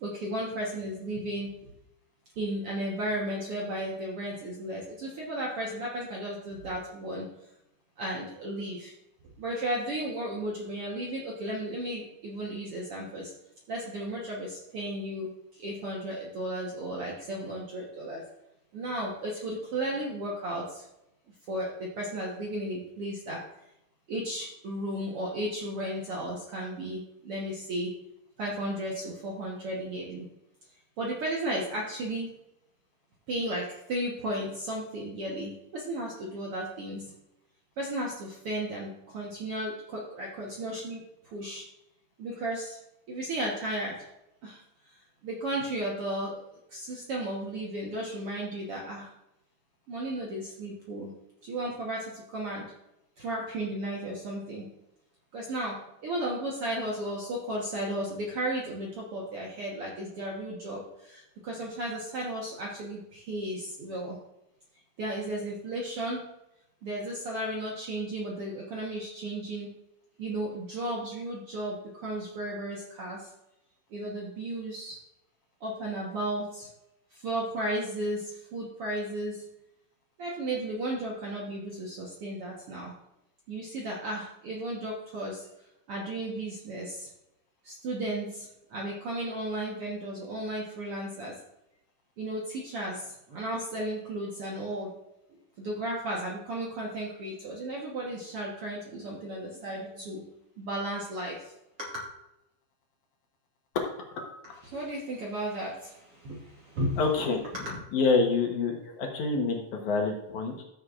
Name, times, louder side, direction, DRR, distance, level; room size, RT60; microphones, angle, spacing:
voice 1, 0.0-1.6 2.4-7.2 8.0-8.9 9.4-13.3 13.7-18.2 18.7-20.9 21.5-23.4 24.1-27.9 28.4-30.2 31.0-32.3 33.3-37.1 37.8-41.6 42.2-42.8 43.1-44.1 44.4-45.0 45.2-49.1 49.9-51.1 51.4-52.7 53.2-54.7 55.3-64.2 65.0-66.2 66.8-69.7 70.2-73.3 73.9-75.0 75.6-76.7 77.1-79.4 80.2-82.9 83.5-85.5 85.9-87.1 87.6-91.3 92.2-94.9 95.6-100.2 100.6-101.4 101.8-102.0 104.4-107.0 107.5-107.6, right 1 dB, 60° right, -3 dB, 1.6 m, -34 dB
voice 2, 107.0-107.4 107.9-110.6, left 4 dB, 65° left, 2 dB, 2.4 m, -27 dB
14.5 x 7.4 x 2.5 m, 0.88 s
omnidirectional pair, 4.1 m